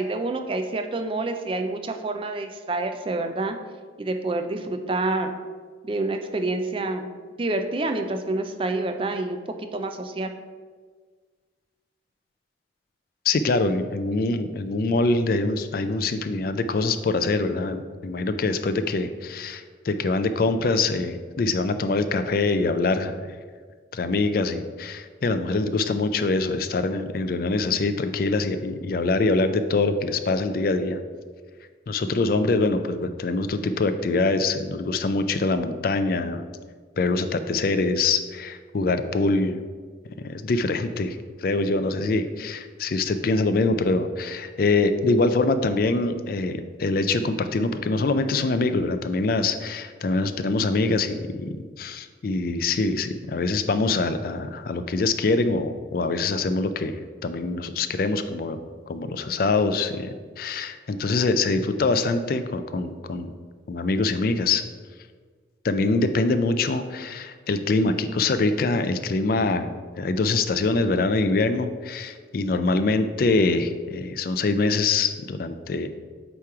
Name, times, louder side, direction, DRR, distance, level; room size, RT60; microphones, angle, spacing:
voice 1, 0.0-3.6 4.0-5.3 5.8-7.1 7.4-9.4 9.7-10.3, right 2 dB, 30° right, 6 dB, 0.4 m, -27 dB
voice 2, 13.2-23.4 23.9-31.0 31.9-36.4 37.0-39.6 40.2-58.6 58.9-63.3 63.7-64.6 65.6-75.9, left 3 dB, 50° left, 10 dB, 0.4 m, -24 dB
8.3 x 3.0 x 4.7 m, 1.6 s
head